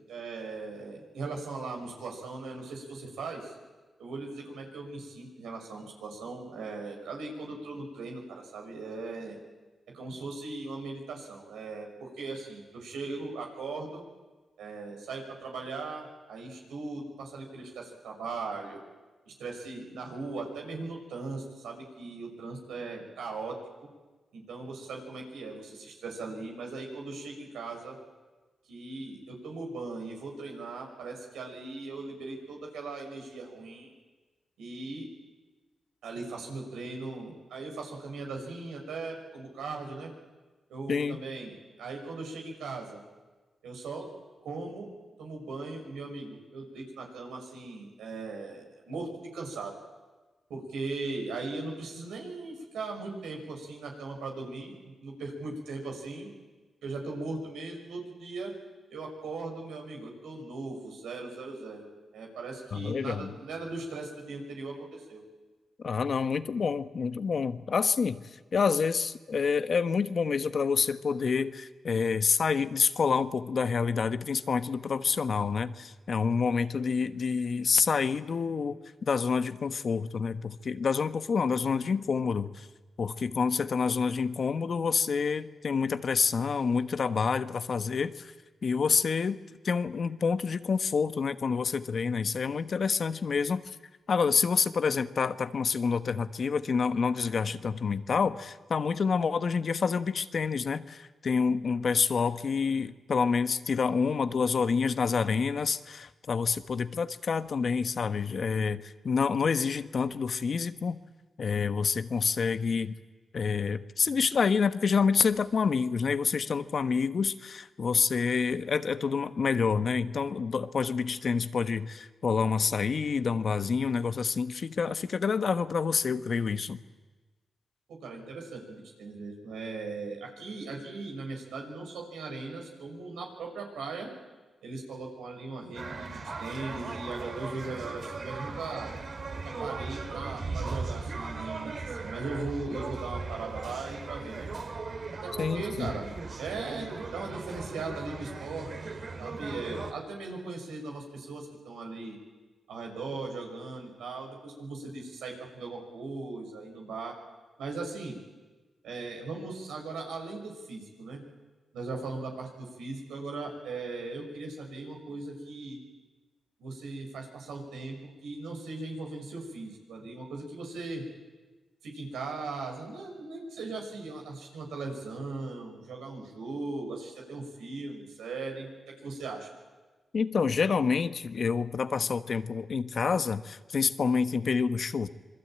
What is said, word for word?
é, em relação à musculação, né? Não sei se você faz, eu vou lhe dizer como é que eu me sinto em relação à musculação. É, ali quando eu tô no treino, cara, sabe? É, é como se fosse uma meditação. É, porque assim, eu chego, acordo, é, saio para trabalhar, aí estudo, passo ali pelo estresse do trabalho, estresse na rua, até mesmo no trânsito, sabe que o trânsito é caótico. Então você sabe como é que é, você se estressa ali, mas aí quando eu chego em casa, que eu tomo banho e vou treinar, parece que ali eu liberei toda aquela energia ruim e ali faço meu treino, aí eu faço uma caminhadazinha até como cardio, né? Eu Sim. também, aí quando eu chego em casa, eu só como, tomo banho, meu amigo, eu deito na cama assim, é, morto de cansado, porque aí eu não preciso nem ficar muito tempo assim na cama para dormir, não perco muito tempo assim, eu já estou morto mesmo. No outro dia eu acordo, meu amigo, eu estou novo, zero, zero, zero. É, parece que ah, nada, nada do estresse do dia anterior aconteceu. Ah, não, muito bom, muito bom. Assim, e às vezes é, é muito bom mesmo para você poder é, sair, descolar um pouco da realidade, principalmente do profissional, né? É um momento de, de sair do, da zona de conforto, né? Porque, da zona de conforto não, da zona de incômodo. Porque quando você está na zona de incômodo, você tem muita pressão, muito trabalho para fazer e você tem um, um ponto de conforto, né? Quando você treina, isso aí é muito interessante mesmo. Agora, se você, por exemplo, está tá com uma segunda alternativa que não, não desgaste tanto o mental, está muito na moda hoje em dia fazer o beach tênis, né? Tem um, um pessoal que pelo menos tira uma, duas horinhas nas arenas para você poder praticar também, sabe? É, não, não exige tanto do físico, é, você consegue é, se distrair, né? Porque geralmente você está com amigos, né? E você estando com amigos, você é, é tudo melhor, né? Então, após o beach tênis pode rolar uma saída, um barzinho, um negócio assim que fica, fica agradável para você, eu creio isso. Pô, cara, interessante o beach tênis mesmo. É, aqui, aqui na minha cidade não só tem arenas, como na própria praia eles colocam ali uma rede de beach tênis e agora eu vejo a galera assim, eu nunca parei para jogar assim. Mas eu vou, eu vou dar uma parada lá e pra ver. Até porque, cara, é dar uma diferenciada ali do esporte, sabe? É, até mesmo conhecer novas pessoas que estão ali ao redor, jogando e tal. Depois, como você disse, sair pra comer alguma coisa, ir no bar. Mas assim, é, vamos agora além do físico, né? Nós já falamos da parte do físico, agora é, eu queria saber uma coisa que você faz passar o tempo que não seja envolvendo seu físico, ali, uma coisa que você fica em casa, não, nem que seja assim, assistir uma televisão, jogar um jogo, assistir até um filme, série, o que é que você acha? Então, geralmente, eu, para passar o tempo em casa, principalmente em período chuvoso,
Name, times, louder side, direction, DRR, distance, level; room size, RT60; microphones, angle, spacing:
voice 1, 0.1-3.6 4.0-9.4 9.9-14.0 14.6-18.8 19.3-23.9 24.3-28.0 28.7-33.9 34.6-35.1 36.0-40.1 40.7-43.0 43.6-44.1 44.4-44.9 45.2-49.7 50.5-56.3 56.8-58.5 58.9-61.9 62.1-65.2 127.9-134.1 134.6-136.1 136.4-138.9 139.4-144.5 145.2-146.1 146.4-148.9 149.2-152.2 152.7-157.1 157.6-158.1 158.8-161.2 161.7-165.8 166.6-171.0 171.8-178.7 179.0-179.5, right 3 dB, 90° right, 2 dB, 5.9 m, -39 dB
voice 2, 40.9-41.2 62.7-63.3 65.8-68.2 68.5-78.8 79.1-82.7 83.0-88.3 88.6-89.4 89.6-93.6 94.1-111.0 111.4-112.9 113.3-126.8 145.4-145.9 180.1-185.1, left 5 dB, 65° left, 11 dB, 1.2 m, -28 dB
sound 1, 135.7-149.9, right 4 dB, 60° right, 2.9 m, -38 dB
26.5 x 22.0 x 8.9 m, 1.3 s
supercardioid pair, 45°, 0 cm